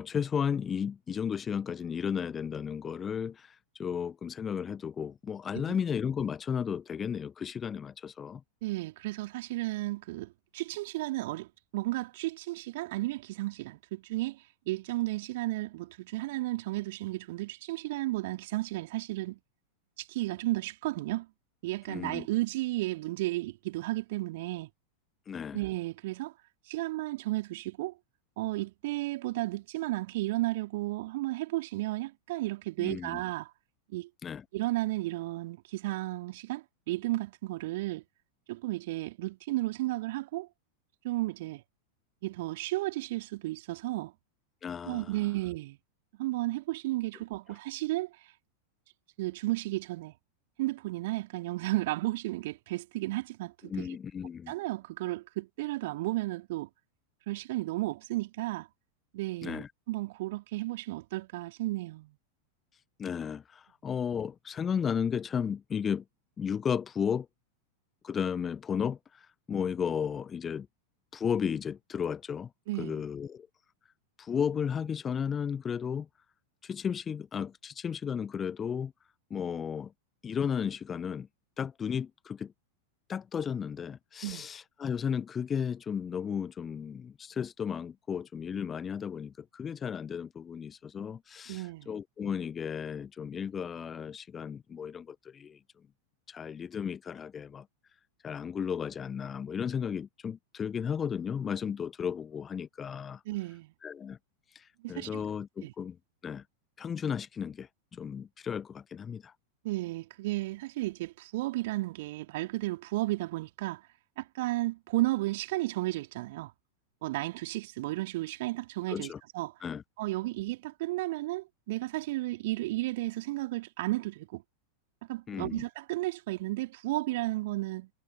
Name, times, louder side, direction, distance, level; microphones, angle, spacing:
voice 1, 0.0-8.4 21.9-22.3 25.3-25.6 32.8-33.2 34.2-34.4 44.6-45.1 53.6-54.5 59.4-59.7 63.0-66.0 66.4-67.3 68.0-70.7 71.1-72.5 72.8-73.5 74.2-76.1 76.6-78.9 79.3-79.9 80.2-81.3 81.6-82.5 83.1-95.6 96.3-97.7 98.2-103.2 103.8-104.2 104.5-106.0 106.2-106.4 106.8-109.3 118.9-119.2 119.6-119.8 125.3-125.6, left 7 dB, 20° left, 1.0 m, -34 dB
voice 2, 8.6-11.5 11.7-19.4 20.0-21.3 21.6-24.7 25.5-26.3 26.7-28.0 28.4-33.5 33.9-34.1 34.5-38.0 38.5-40.5 41.0-41.6 42.2-44.1 44.9-45.8 46.2-48.1 49.2-50.1 50.6-53.9 54.5-56.7 57.3-58.7 59.1-62.2 72.7-73.0 84.2-84.5 91.5-91.9 103.3-103.7 104.8-105.2 105.6-105.7 109.6-113.8 114.2-116.5 117.0-119.5 120.0-124.4 125.1-127.9, right 19 dB, 50° right, 3.8 m, -33 dB
figure-of-eight pair, 90°, 0 cm